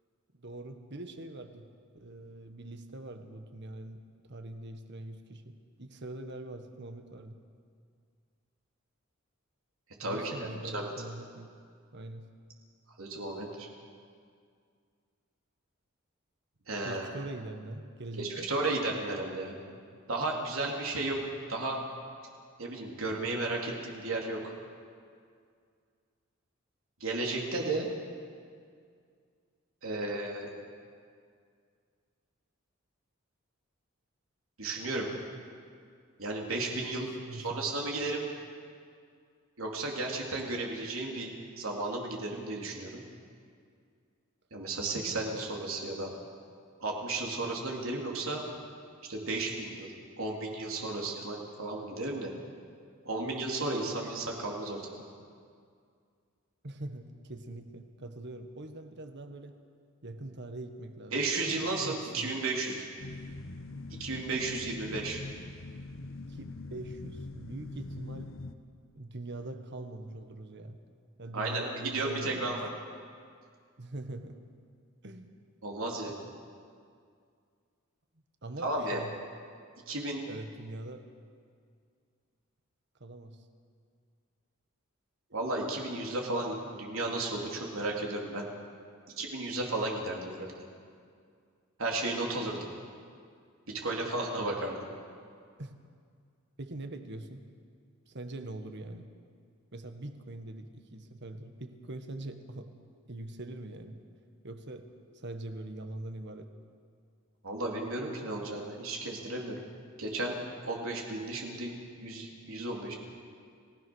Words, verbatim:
Doğru. Bir de şey vardı. Ee, bir liste vardı bu dünyanın tarihini değiştiren yüz kişi. İlk sırada galiba Hazreti Muhammed vardı. E tabii ki de. Peygamber Hazreti Mücahit. Muhammed değil. Aynen. Hazreti Muhammed'dir. Ee, Geçmişte oraya gidenler. Gelecekte. Geçmişte oraya gidenler hem de. Daha güzel bir şey yok. Daha ne bileyim görmeyi merak ettiğim bir yer yok. Gelecekte de ee, düşünüyorum. Yani beş bin yıl sonrasına mı giderim? Yoksa gerçekten görebileceğim bir zamana mı giderim diye düşünüyorum. Ya mesela seksen yıl sonrası ya da altmış yıl sonrasına mı giderim yoksa işte beş bin yıl, on bin yıl sonrasına falan mı giderim de on bin yıl sonra insan insan kalmaz ortada. Kesinlikle katılıyorum. O yüzden biraz daha böyle yakın tarihe gitmek lazım. beş yüz yıl nasıl? iki bin beş yüz. iki bin beş yüz yirmi beş. iki bin beş yüz büyük ihtimal dünyada kalmamış oluruz ya. Ya dünya Aynen gidiyorum bir tek ben varım. Olmaz ya. Ama Tamam ya. şey iki bin evet dünyada kalamaz. valla iki bin yüzde falan dünya nasıl olur çok merak ediyorum ben. iki bin yüze falan giderdim herhalde. Her şeyi not alırdım. Bitcoin'e falan da bakardım. Peki ne bekliyorsun? Sence ne olur yani? Mesela Bitcoin dedik iki seferdir. Bitcoin sence yükselir mi yani? Yoksa sadece böyle yalandan ibaret? Valla bilmiyorum ki ne olacağını. Hiç kestiremiyorum. Geçen on beş bindi şimdi yüz, yüz on beş bin.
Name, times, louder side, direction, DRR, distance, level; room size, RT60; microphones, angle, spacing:
voice 1, 0.3-1.6 1.9-4.0 4.3-7.4 10.0-11.5 11.9-12.2 16.8-18.5 37.2-37.7 56.6-59.5 60.0-61.1 61.4-62.4 66.3-66.4 66.7-68.3 68.9-70.8 71.2-72.6 73.8-74.4 75.0-75.4 78.4-79.1 80.3-81.1 83.0-83.4 95.6-95.7 96.6-97.4 98.1-99.1 99.7-102.7 103.1-104.0 104.4-104.9 105.1-106.5, right 2 dB, 55° right, 7 dB, 1.6 m, -43 dB
voice 2, 10.0-10.9 13.0-13.7 16.7-17.1 18.1-19.6 20.1-21.2 21.5-21.8 22.6-24.5 27.0-27.9 29.8-30.5 34.6-35.1 36.2-38.3 39.6-41.3 41.6-43.0 44.5-46.1 46.8-48.4 49.0-52.3 53.1-55.0 61.1-62.8 64.0-65.2 71.3-71.7 71.9-72.7 75.6-76.2 78.6-79.0 79.9-80.2 85.3-88.5 89.2-90.6 91.8-92.6 93.7-94.9 107.4-109.6 110.0-110.3 110.6-112.9, right 2 dB, 80° right, -1 dB, 3.6 m, -34 dB
sound 1, 63.0-68.5, left 2 dB, 70° left, 1.1 m, -43 dB
30.0 x 16.5 x 6.4 m, 2.2 s
head